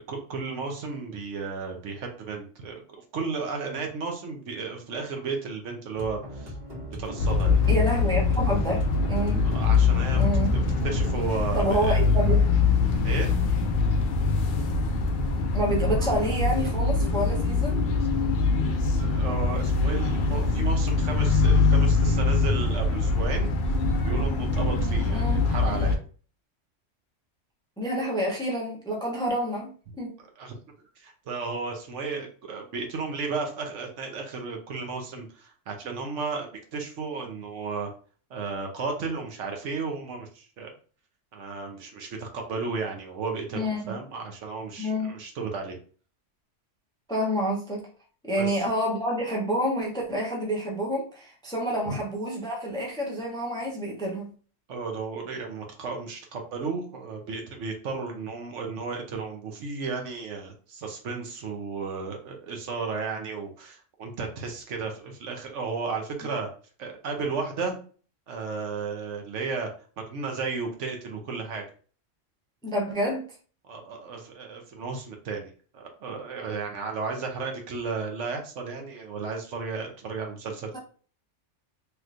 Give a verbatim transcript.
ك- كل موسم بي بيحب بنت، في كل نهاية موسم بي في الآخر بيقتل البنت اللي هو بيترصدها دي، يا لهوي يا الخبر ده. مم. عشان هي مم. بتكت- بتكتشف هو طب هو ايه طب ايه. ما بيتقبضش عليه يعني خالص في ولا سيزون؟ اه اسمه ايه المو- في موسم خامس، الخامس لسه نازل قبل اسبوعين، بيقولوا انه اتقبض فيه يعني مم. اتحرق عليا. يا لهوي أخيرا لقد هربنا. طيب هو اسمه ايه، بيقتلهم ليه بقى في اخر اثناء اخر كل موسم؟ عشان هم بيكتشفوا انه آه، قاتل ومش عارف ايه، وهم مش آه، مش مش بيتقبلوه يعني، وهو بيقتلهم مم. فاهم، عشان هو مش مم. مش ضابط عليه. فاهمة قصدك. يعني بس هو بيقعد يحبهم ويقتل أي حد بيحبهم، بس هما لو ما حبوهوش بقى في الآخر زي ما هو عايز بيقتلهم. اه لو يعني متق- مش تقبلوه آه، بيت- بيضطروا ان هم ان هو يقتلهم، وفي يعني سسبنس واثاره يعني و... وانت تحس كده في في الاخر هو على فكره قابل واحده آه، اللي هي مجنونه زيه وبتقتل وكل حاجه ده بجد؟ آه، آه، في في الموسم الثاني. يعني لو عايز احرق لك اللي اللي هيحصل يعني، ولا عايز تتفرج تتفرج على المسلسل؟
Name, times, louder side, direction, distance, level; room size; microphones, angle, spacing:
voice 1, 0.0-6.5 7.0-7.6 9.4-10.2 10.5-12.0 13.0-13.3 19.0-23.5 24.0-26.0 29.9-30.5 31.0-37.9 38.3-40.7 41.3-45.8 48.3-48.6 51.9-52.0 54.7-66.5 66.8-67.8 68.3-69.7 70.0-71.6 73.6-80.7, right 4 dB, 75° right, 1.1 m, -34 dB
sound 1, 6.0-12.9, equal, 35° right, 1.4 m, -39 dB
sound 2, 7.2-26.0, left 4 dB, 60° left, 0.5 m, -23 dB
voice 2, 7.7-8.8 9.1-9.4 10.2-10.5 11.5-12.4 15.5-17.8 25.1-25.5 27.8-30.2 43.5-44.0 44.8-45.1 47.1-47.8 48.2-54.3 72.6-73.3, equal, 5° left, 0.5 m, -28 dB
3.2 x 2.9 x 2.5 m
omnidirectional pair, 1.3 m